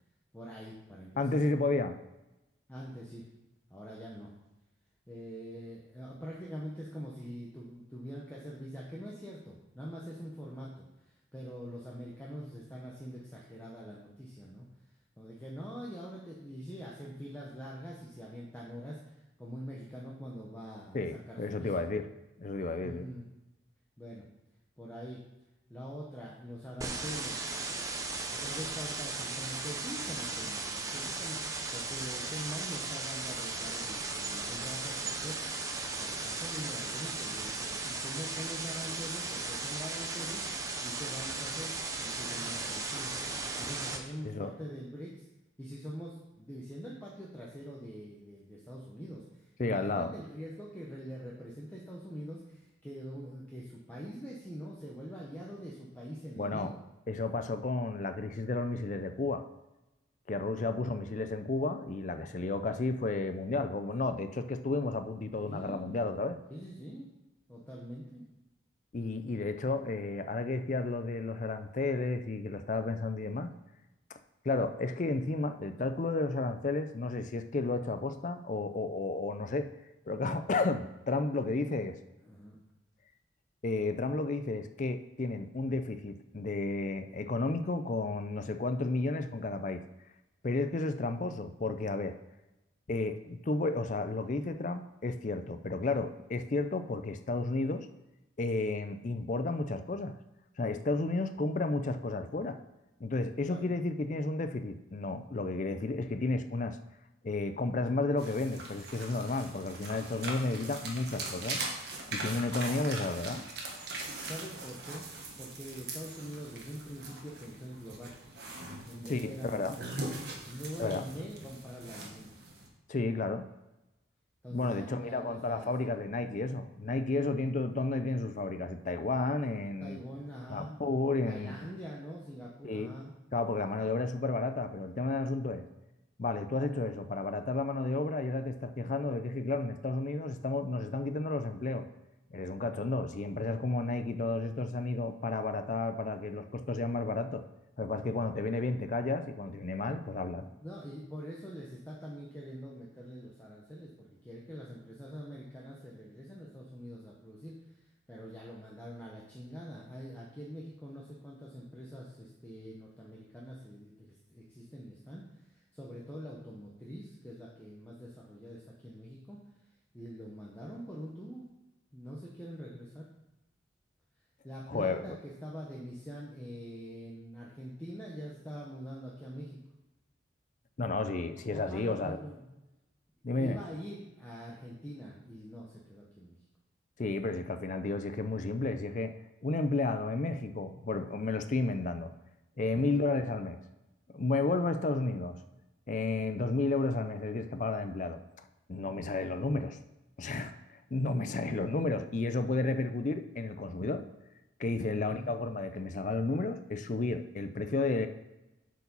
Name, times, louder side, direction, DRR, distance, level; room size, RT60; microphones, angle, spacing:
voice 1, 0.3-1.4 2.7-3.3 3.7-4.3 5.1-14.7 15.2-22.0 22.8-23.3 24.0-24.3 24.8-25.2 25.7-27.4 28.4-35.4 35.9-43.1 43.6-45.3 45.6-56.8 65.4-66.0 66.5-67.1 67.5-68.3 82.2-82.6 103.4-103.7 114.0-115.1 115.4-118.2 118.9-119.9 120.4-122.4 124.4-126.1 126.4-126.5 129.8-133.1 149.1-149.2 150.4-169.4 169.9-171.5 171.9-173.1 174.4-179.6 181.4-182.5 183.4-186.4 192.7-193.1 198.9-199.2 204.9-205.3, equal, 10° left, -5 dB, 0.8 m, -44 dB
voice 2, 1.2-2.0 20.9-22.1 22.4-23.1 44.2-44.5 49.6-50.1 56.4-56.7 57.1-59.5 60.3-66.4 68.9-73.5 74.4-79.7 80.1-82.0 83.6-89.8 90.4-92.2 92.9-97.9 98.4-100.1 100.6-102.6 103.0-106.8 107.2-111.6 112.1-113.4 119.0-119.8 120.8-121.0 122.9-123.5 124.5-130.0 130.5-131.6 132.6-132.9 133.3-135.7 136.2-141.9 142.3-147.4 147.8-150.5 174.7-175.1 180.8-182.2 183.2-183.6 187.0-189.1 189.4-192.1 192.6-193.6 194.1-195.4 195.9-198.2 198.7-199.8 200.2-200.5 200.9-204.0 204.6-208.1, left 3 dB, 40° left, 10 dB, 0.4 m, -32 dB
sound 1, 26.8-44.0, right 3 dB, 15° right, 0.6 m, -36 dB
sound 2, 108.2-122.7, right 2 dB, 55° right, 1.4 m, -41 dB
8.1 x 4.7 x 5.4 m, 0.97 s
head